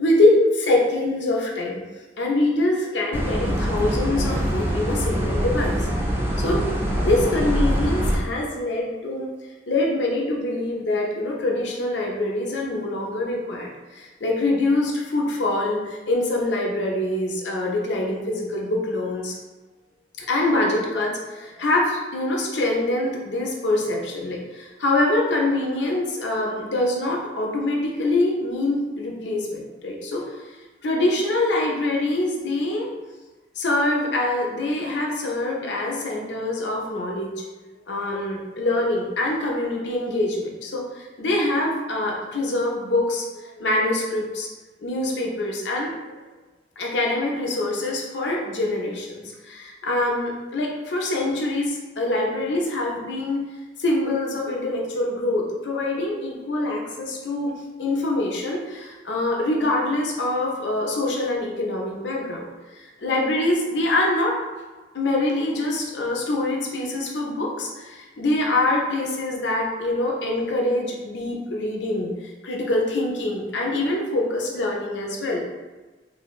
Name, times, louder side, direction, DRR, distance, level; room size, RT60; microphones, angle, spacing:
voice 1, 0.0-1.8 2.2-5.9 6.4-6.7 7.0-9.3 9.7-19.4 20.3-30.5 30.8-32.9 33.6-37.4 37.9-44.5 44.8-45.9 46.8-53.4 53.8-64.4 64.9-72.1 72.4-75.4, left 2 dB, 80° left, -1 dB, 0.6 m, -24 dB
sound 1, 3.1-8.2, equal, 10° right, 0.3 m, -24 dB
2.6 x 2.4 x 3.1 m, 1.2 s
head